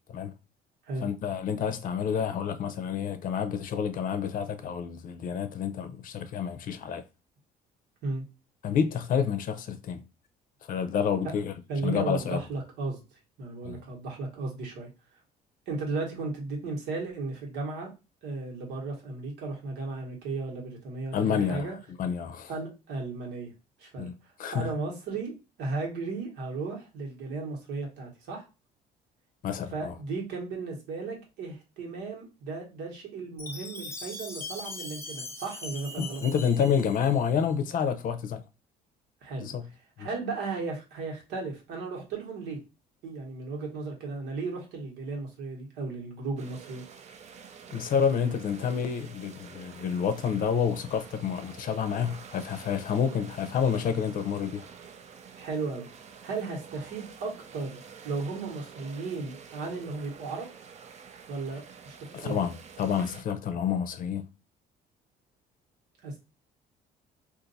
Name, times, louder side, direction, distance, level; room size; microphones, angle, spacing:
voice 1, 1.0-7.0 8.6-10.0 10.7-11.5 11.8-12.4 13.6-13.8 21.1-21.7 22.0-22.5 24.0-24.7 29.4-29.9 36.0-38.4 39.4-39.7 40.0-40.1 47.7-54.6 62.1-64.3, left 7 dB, 55° left, 0.6 m, -29 dB
voice 2, 11.7-13.0 13.4-14.9 15.7-17.9 18.2-21.7 22.5-23.5 23.8-24.1 24.5-28.4 29.7-36.2 39.2-39.5 40.0-42.6 43.0-46.8 55.4-55.9 56.2-60.5 61.3-62.4 66.0-66.2, right 3 dB, 90° right, 1.4 m, -35 dB
Chime, 33.4-37.5, left 2 dB, 15° left, 0.8 m, -41 dB
sound 1, 46.4-63.2, right 6 dB, 40° right, 0.5 m, -48 dB
2.6 x 2.5 x 4.0 m
cardioid pair, 110°, 17 cm